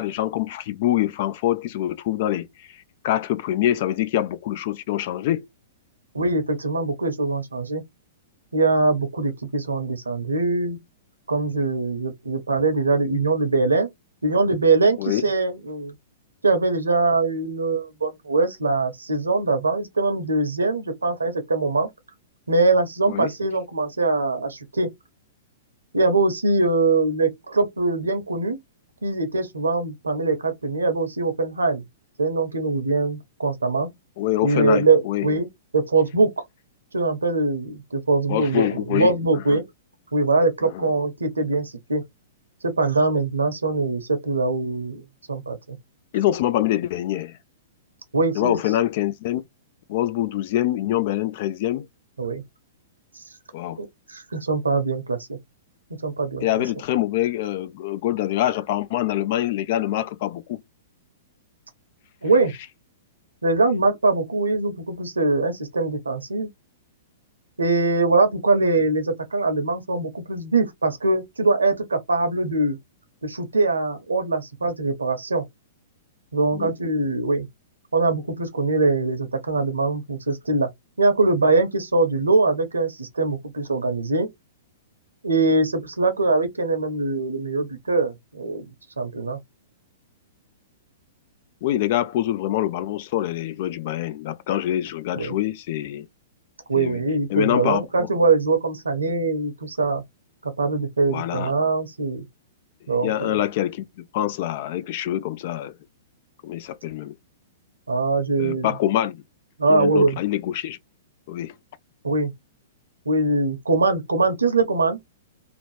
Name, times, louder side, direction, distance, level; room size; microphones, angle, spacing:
voice 1, 0.0-2.8 3.0-5.5 15.0-15.2 23.1-23.3 34.2-35.3 38.3-39.4 40.6-40.9 46.1-47.4 48.3-49.4 49.9-51.9 53.5-53.8 56.4-60.6 76.5-76.7 91.6-96.1 96.7-97.0 97.3-98.1 101.1-101.5 102.9-103.9 104.1-105.7 106.4-107.1 108.4-109.2 109.7-110.8 111.3-111.6, left 13 dB, 50° left, 0.4 m, -25 dB
voice 2, 6.1-7.8 8.5-10.8 11.3-13.9 14.2-15.9 16.4-21.9 22.5-24.9 25.9-28.6 29.0-31.8 32.2-33.9 34.4-35.5 35.7-36.4 36.9-39.6 40.1-42.0 42.6-45.0 45.3-45.8 48.1-48.6 52.2-52.4 53.8-55.4 56.0-56.5 62.2-62.5 63.4-66.5 67.6-72.8 73.2-75.4 76.3-77.5 77.9-80.7 81.0-84.3 85.2-88.6 89.0-89.4 95.1-95.3 96.7-100.0 100.4-102.2 102.9-103.3 107.9-108.7 109.6-110.2 112.0-112.3 113.0-115.0, right 3 dB, 90° right, 0.8 m, -22 dB
2.8 x 2.0 x 3.1 m
hypercardioid pair, 115°, 0 cm